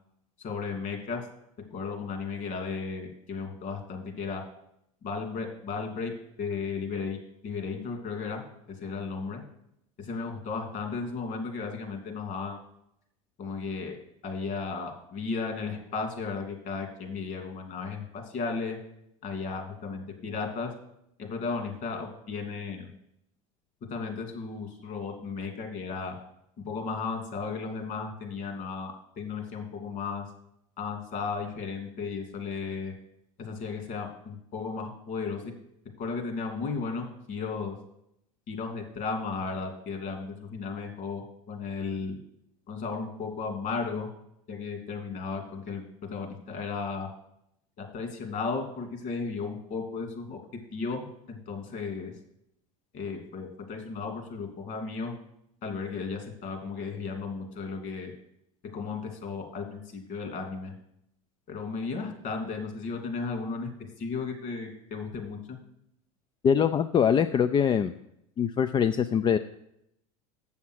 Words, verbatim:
sobre mechas. Recuerdo un anime que era de, que me gustó bastante, que era Valbre- Valbreak de Libera- Liberator, creo que era, ese era el nombre. Ese me gustó bastante en su momento, que básicamente nos daban como que había vida en el espacio, ¿verdad? Que cada quien vivía como en naves espaciales, había justamente piratas. El protagonista obtiene justamente su, su robot mecha, que era un poco más avanzado que los demás, tenía una tecnología un poco más avanzada, diferente, y eso le eso hacía que sea un poco más poderoso. Y recuerdo que tenía muy buenos giros, giros de trama, ¿verdad? Que realmente su final me dejó con el, con un sabor un poco amargo, ya que terminaba con que el protagonista era, era traicionado porque se desvió un poco de sus objetivos. Entonces eh, fue, fue traicionado por su grupo de amigos al ver que él ya se estaba como que desviando mucho de lo que, de cómo empezó al principio del anime. Pero me dio bastante, no sé si vos tenés alguno en específico que te, que te guste mucho. De los actuales, creo que mi preferencia siempre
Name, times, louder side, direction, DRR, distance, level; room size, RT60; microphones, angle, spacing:
voice 1, 0.4-1.2 1.7-4.4 5.0-6.1 6.4-7.2 7.4-9.4 10.0-12.6 13.4-18.8 19.2-20.7 21.2-22.9 23.9-26.2 26.6-30.2 30.8-32.9 33.4-35.5 36.0-37.7 38.5-42.2 42.7-44.1 44.5-45.8 46.1-47.1 47.8-50.4 50.7-52.1 52.9-55.1 55.6-58.1 58.7-60.7 61.5-63.7 64.0-65.6, left 4 dB, 45° left, 3 dB, 2.7 m, -35 dB
voice 2, 66.4-67.9 68.4-69.4, left 7 dB, 25° left, 10 dB, 0.4 m, -23 dB
7.4 x 7.1 x 6.4 m, 0.78 s
hypercardioid pair, 90°, 18 cm